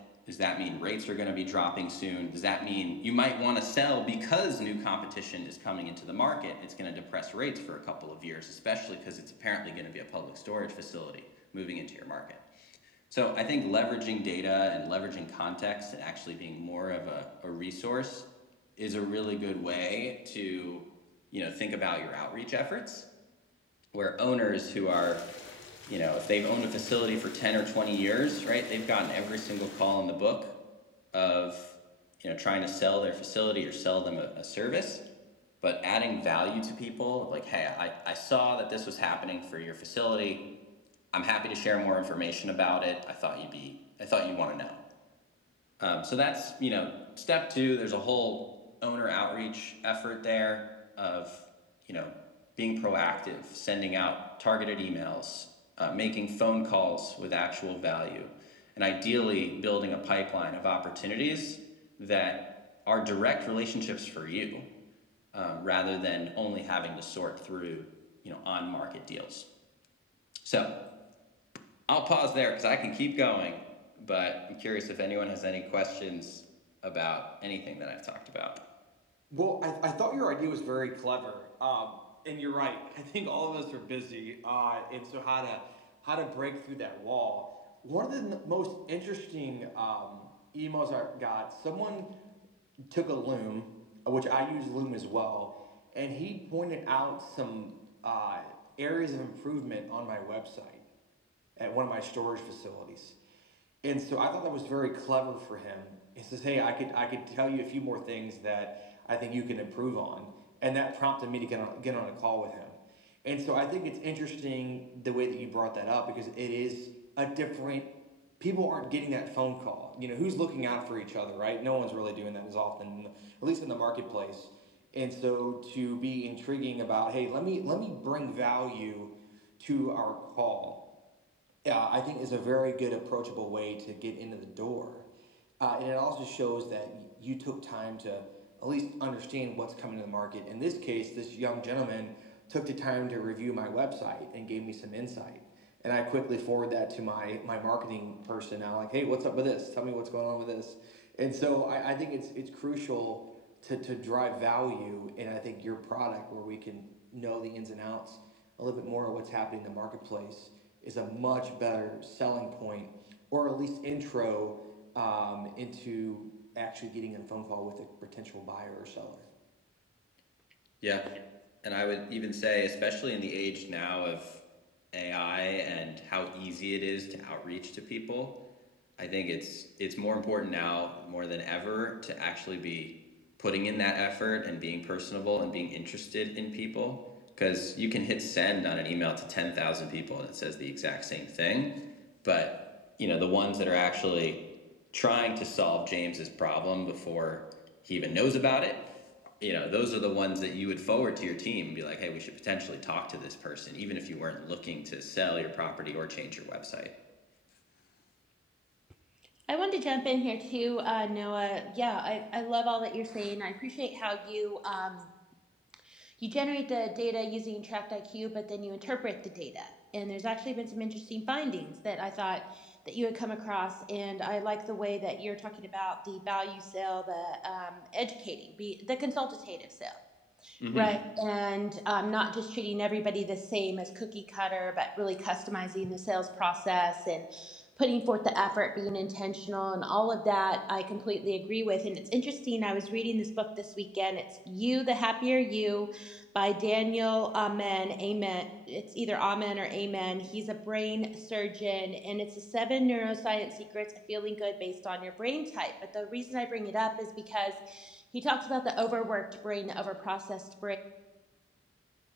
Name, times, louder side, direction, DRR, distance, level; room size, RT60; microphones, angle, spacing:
voice 1, 0.3-11.2 11.5-12.2 13.1-18.2 18.8-20.8 21.3-23.0 23.9-25.2 25.9-30.4 31.1-31.7 32.2-35.0 35.6-40.4 41.1-44.8 45.8-48.4 48.8-50.6 51.0-51.4 51.9-52.1 52.6-55.5 55.8-58.3 58.8-61.6 62.0-62.4 62.9-64.6 65.3-67.9 68.2-69.4 70.5-70.7 71.9-73.6 74.0-76.4 76.8-78.5 170.8-171.0 171.6-174.3 174.9-178.3 179.0-182.9 183.4-187.0 187.4-191.7 192.2-192.5 193.0-194.4 194.9-197.4 197.9-198.8 199.4-206.9 230.6-230.9, left 3 dB, 50° left, 9 dB, 0.6 m, -32 dB
sound 1, 24.9-30.0, left 4 dB, 80° left, 1.1 m, -47 dB
voice 2, 79.3-82.0 82.2-85.6 86.0-87.5 87.8-90.3 90.5-92.1 92.9-93.7 94.1-95.5 95.9-97.8 98.0-98.5 98.8-100.8 101.6-103.1 103.8-110.3 110.6-112.7 113.2-116.9 117.2-117.8 118.4-124.5 124.9-129.1 129.6-130.8 131.6-135.0 135.6-138.2 138.6-145.4 145.8-153.2 153.6-156.9 157.1-158.2 158.6-160.5 160.8-162.9 163.3-164.5 164.9-166.3 166.6-169.2, right 3 dB, 55° right, 9 dB, 0.6 m, -33 dB
voice 3, 209.5-215.1 215.9-229.9 230.4-260.8, equal, 5° right, 8 dB, 0.4 m, -33 dB
14.5 x 5.1 x 4.0 m, 1.2 s
head